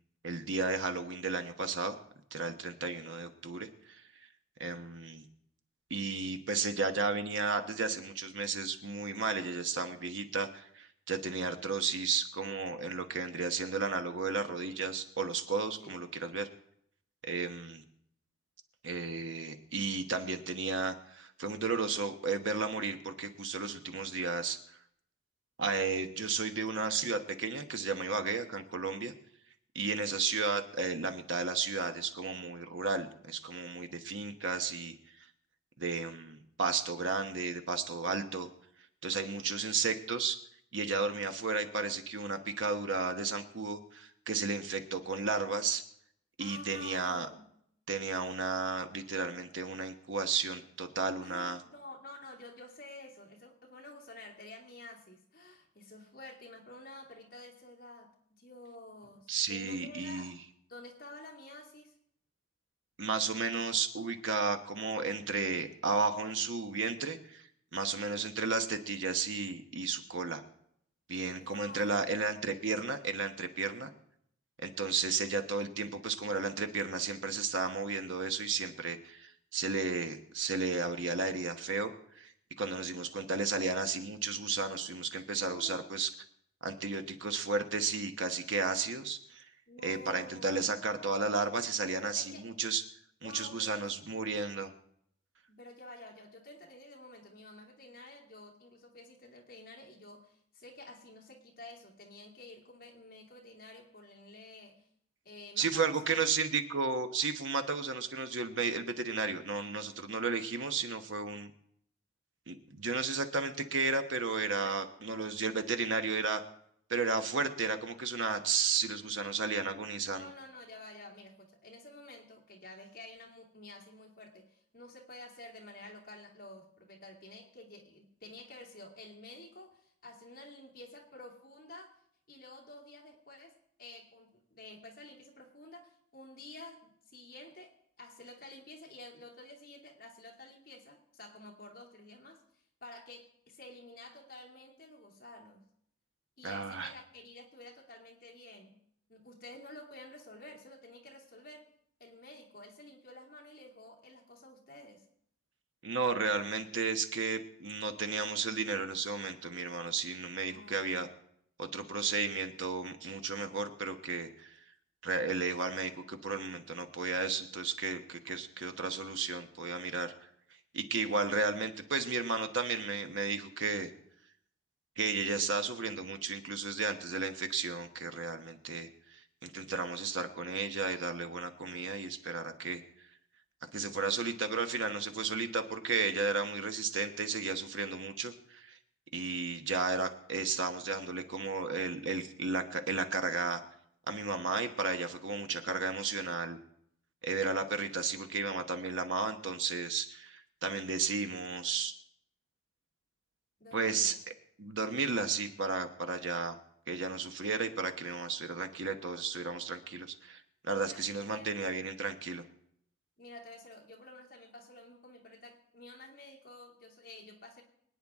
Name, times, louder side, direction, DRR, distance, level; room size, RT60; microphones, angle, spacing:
voice 1, 0.2-2.0 2.3-4.0 4.6-5.2 5.9-16.5 17.2-17.8 18.8-24.8 25.6-29.1 29.7-34.9 35.8-38.5 39.0-40.4 40.7-45.8 46.4-47.3 47.9-51.6 59.3-60.4 63.0-70.4 71.1-73.9 74.6-82.3 82.6-86.1 86.6-89.5 89.8-92.8 93.2-94.7 105.6-111.5 112.5-116.4 116.9-120.3 146.4-146.9 155.8-161.1 161.6-164.6 165.0-170.1 170.7-173.9 175.0-182.8 183.7-188.8 189.1-193.6 194.1-196.6 197.2-201.9 203.7-204.2 204.6-206.6 206.9-212.4, right 4 dB, 85° right, 8 dB, 1.2 m, -33 dB
voice 2, 15.7-16.0 39.4-39.7 46.4-47.5 51.2-60.3 60.7-61.9 67.8-68.2 71.4-72.1 85.5-85.9 89.7-90.7 91.9-92.4 93.2-93.9 95.5-104.9 105.2-106.3 114.6-114.8 120.1-132.0 132.3-145.7 146.4-148.8 149.1-151.6 152.0-155.0 160.4-161.0 203.6-204.2 210.8-211.5 213.2-217.6, left 2 dB, 50° left, 0 dB, 2.5 m, -50 dB
25.0 x 9.4 x 3.6 m, 0.70 s
head